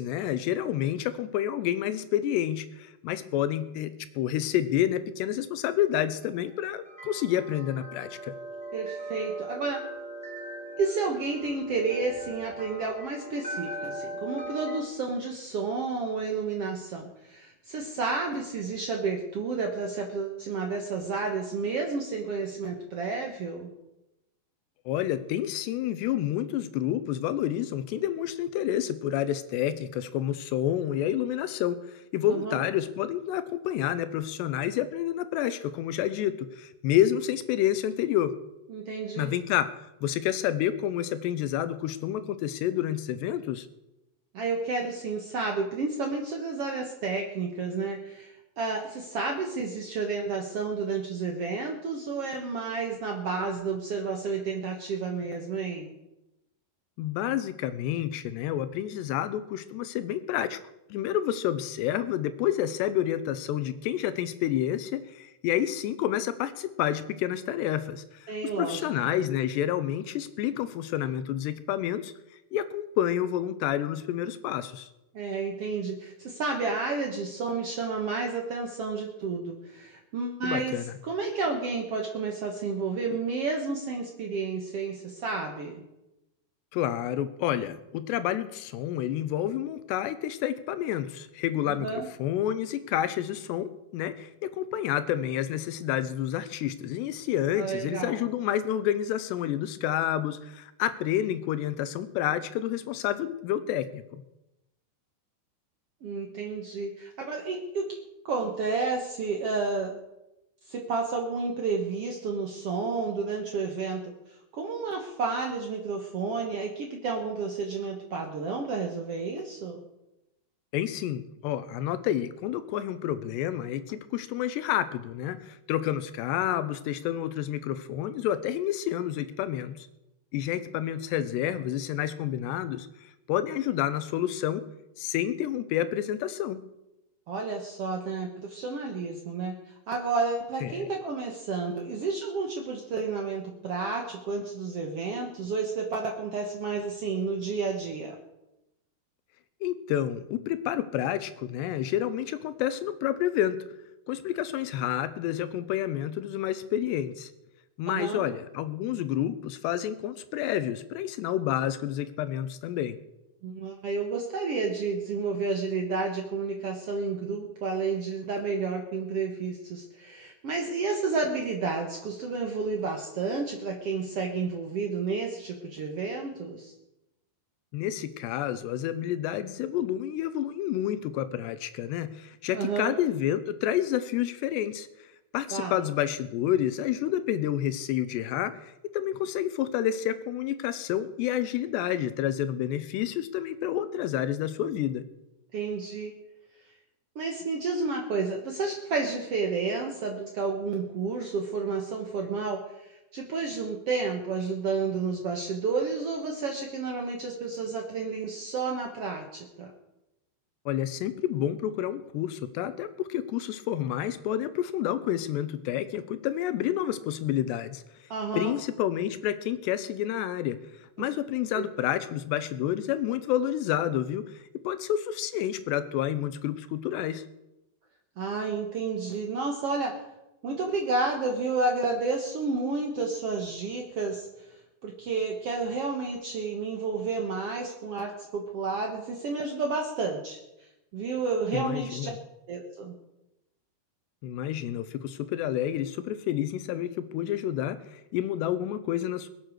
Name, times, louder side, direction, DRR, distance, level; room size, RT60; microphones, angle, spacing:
voice 1, 0.0-8.3 24.9-31.8 32.1-38.4 39.2-39.7 40.0-43.7 57.0-60.6 60.9-68.3 68.6-72.1 72.5-74.9 80.4-80.9 86.7-91.9 92.2-104.2 120.7-129.9 130.3-132.9 133.3-134.6 135.0-136.6 140.6-140.9 149.6-153.6 154.1-157.3 157.8-163.0 177.7-184.9 185.3-195.0 210.7-217.8 218.4-220.6 221.0-224.3 224.6-227.2 241.5-242.2 244.2-249.3, left 11 dB, 80° left, 13 dB, 2.9 m, -29 dB
sound 1, 6.2-14.8, right 1 dB, ahead, 1.7 m, -39 dB
voice 2, 8.7-9.8 10.8-23.7 32.3-32.6 38.7-39.3 44.3-55.9 68.3-69.1 75.1-80.7 81.0-85.8 91.7-92.1 97.6-98.2 106.0-108.0 108.2-109.9 110.7-114.0 114.3-119.8 137.3-148.1 157.9-158.2 163.4-176.7 182.5-182.9 185.5-185.8 195.5-196.1 197.1-209.7 218.1-218.5 221.5-221.6 228.2-229.9 230.4-240.4 240.9-242.1 242.5-242.9, right 4 dB, 70° right, 1 dB, 1.4 m, -31 dB
22.5 x 8.6 x 6.5 m, 0.93 s
omnidirectional pair, 5.0 m